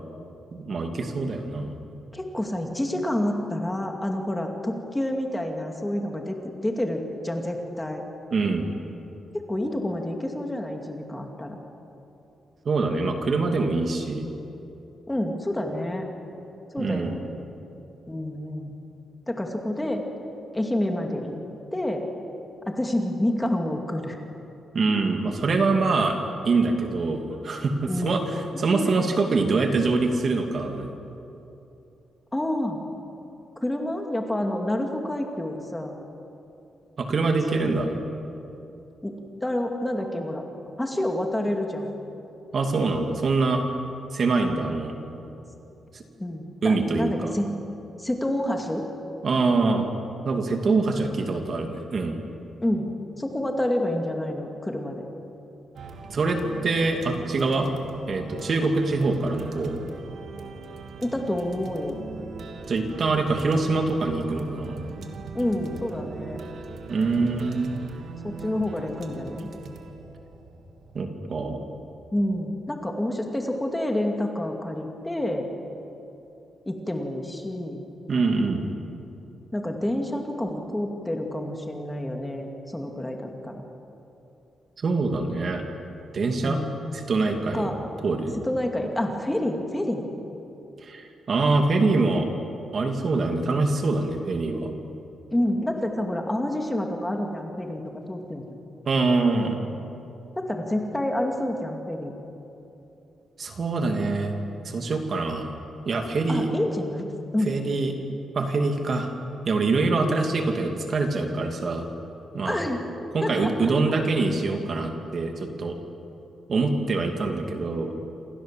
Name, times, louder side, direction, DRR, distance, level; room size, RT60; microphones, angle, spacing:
voice 1, 0.5-1.7 8.3-8.7 12.6-14.2 16.8-17.1 24.7-26.2 26.4-30.9 37.0-37.9 42.5-43.6 44.1-44.9 45.9-46.0 46.6-47.3 49.2-49.9 50.2-52.2 56.1-57.7 58.1-59.8 62.7-64.8 66.9-67.7 70.9-71.6 78.1-78.6 84.8-85.6 86.1-86.6 86.9-87.7 88.0-88.4 90.8-92.3 92.7-94.7 98.9-99.6 103.4-104.3 104.6-105.5 105.8-106.5 107.4-107.9 108.3-109.1 109.5-111.8 112.3-112.6 113.1-115.8 116.5-117.9, right 3 dB, 40° right, 4 dB, 2.7 m, -24 dB
voice 2, 2.1-6.4 6.6-8.0 9.3-11.6 15.1-16.1 16.7-17.3 18.1-18.7 19.3-20.0 20.5-21.4 21.7-22.0 22.7-24.2 27.9-28.4 28.8-28.9 32.3-32.8 33.6-36.0 37.4-37.7 39.0-39.1 39.4-40.5 40.8-41.9 46.2-47.5 48.0-48.9 52.6-55.1 61.0-62.0 65.3-66.4 68.2-69.5 72.1-75.5 76.7-77.8 79.5-83.6 86.4-86.9 87.5-87.7 88.4-90.1 95.3-97.8 98.1-98.6 100.4-102.1 106.3-107.5 112.4-112.8 113.2-113.5, left 1 dB, 10° left, 2 dB, 2.4 m, -28 dB
sound 1, 55.8-71.1, right 4 dB, 60° right, 2.6 m, -40 dB
28.0 x 27.5 x 7.6 m, 2.9 s
wide cardioid pair, 160°, 0 cm